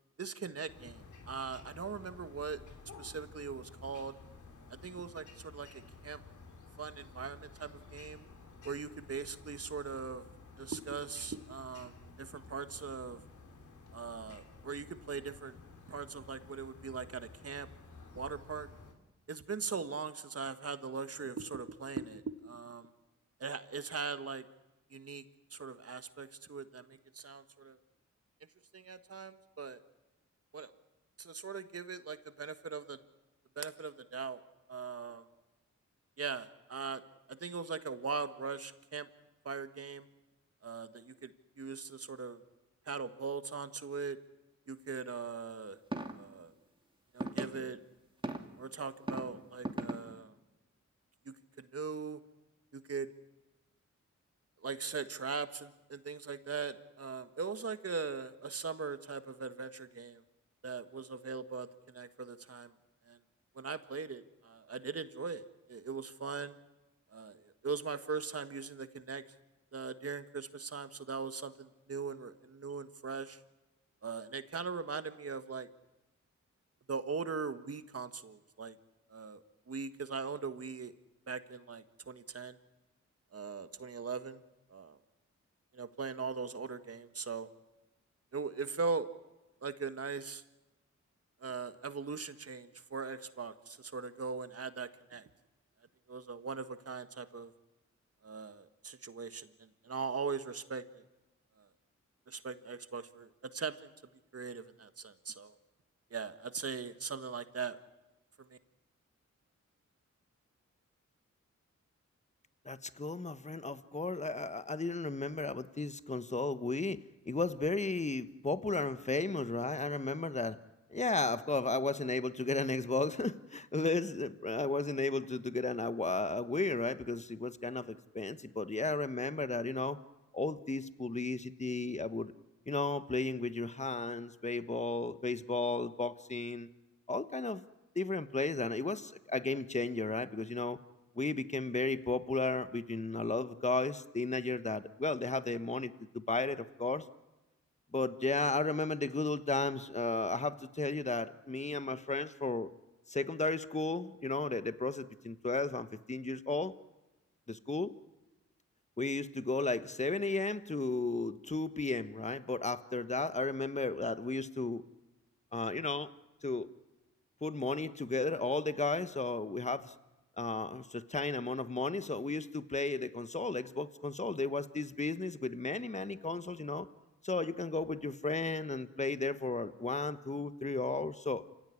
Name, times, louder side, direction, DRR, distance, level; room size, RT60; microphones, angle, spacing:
voice 1, 0.2-2.6 3.0-4.2 4.7-6.2 6.8-8.2 8.6-10.2 10.6-13.2 13.9-15.6 15.9-17.7 18.1-18.7 19.3-22.9 23.4-24.4 24.9-25.2 25.5-27.8 28.7-29.8 30.5-30.7 31.2-33.0 33.6-34.4 34.7-35.2 36.2-37.0 37.3-39.1 39.4-40.1 40.6-41.3 41.6-42.4 42.9-44.2 44.7-45.8 46.2-46.5 47.1-47.8 48.6-50.3 51.2-52.2 52.7-53.1 54.6-60.2 60.6-62.7 63.1-63.2 63.5-66.6 67.1-69.2 69.7-73.4 74.0-75.7 76.9-78.8 79.1-79.4 79.7-80.9 81.3-82.6 83.3-84.4 84.7-85.0 85.7-87.5 88.3-89.1 89.6-90.4 91.4-95.3 96.1-97.5 98.2-100.8 101.6-101.7 102.3-103.9 104.3-105.5 106.1-107.8 108.4-108.6, right 5 dB, 55° right, 11 dB, 1.6 m, -40 dB
sound 1, 0.7-18.9, left 4 dB, 90° left, 3.4 m, -54 dB
sound 2, 45.9-46.1 47.2-47.5 48.2-48.4 49.0-49.2 49.6-50.0, right 1 dB, 15° right, 2.6 m, -35 dB
voice 2, 112.6-117.0 117.2-120.6 120.9-130.0 130.3-132.3 132.7-136.7 137.1-137.6 137.9-140.8 141.2-147.0 147.9-152.7 153.1-156.7 157.5-157.9 159.0-164.8 165.5-166.1 166.4-166.7 167.4-169.9 170.4-176.9 177.2-181.4, left 3 dB, 25° left, 13 dB, 1.3 m, -34 dB
28.0 x 17.0 x 9.9 m, 1.1 s
cardioid pair, 65°, 29 cm